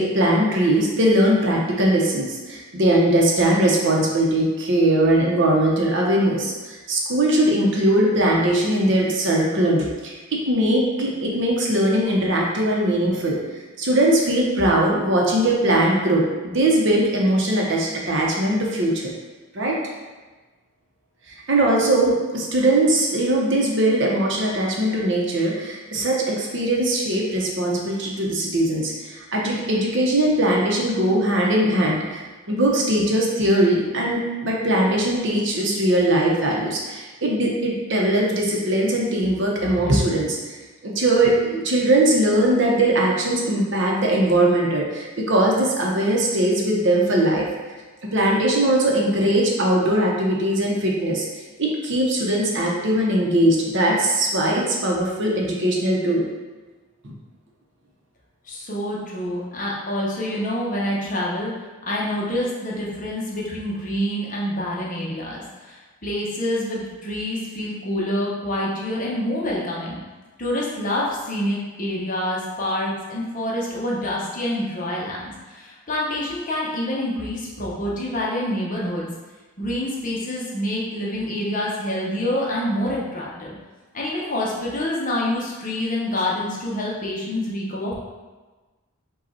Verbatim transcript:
They plant trees, they learn practical lessons. They understand responsibility, care, and environmental awareness. School should include plantation in their curriculum. It make it makes learning interactive and meaningful. Students feel proud watching a plant grow. This build emotional attach- attachment to future, right? And also students, you know, this build emotional attachment to nature. Such experience shape responsibility to the citizens. Edu- education and plantation go hand in hand. Books teach us theory, and but plantation teaches real life values. It, de- it develops disciplines and teamwork among students. Children learn that their actions impact the environment because this awareness stays with them for life. Plantation also encourage outdoor activities and fitness. It keeps students active and engaged. That's why it's powerful educational tool. So true. Uh, also, you know, when I travel, I notice the difference between green and barren areas. Places with trees feel cooler, quieter, and more welcoming. Tourists love scenic areas, parks, and forests over dusty and dry lands. Plantation can even increase property value in neighborhoods. Green spaces make living areas healthier and more attractive. And even hospitals now use trees and gardens to help patients recover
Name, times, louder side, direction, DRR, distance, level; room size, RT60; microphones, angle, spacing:
voice 1, 0.0-13.4 13.8-19.1 19.5-19.8 21.3-32.2 32.5-40.6 40.8-47.5 48.0-51.3 51.6-56.3 57.0-57.1, right 1 dB, 55° right, -2 dB, 0.8 m, -20 dB
voice 2, 58.5-61.5 61.9-70.0 70.4-79.1 79.6-83.6 83.9-87.9, left 1 dB, 35° left, -4 dB, 0.8 m, -27 dB
5.1 x 2.3 x 4.1 m, 1.3 s
head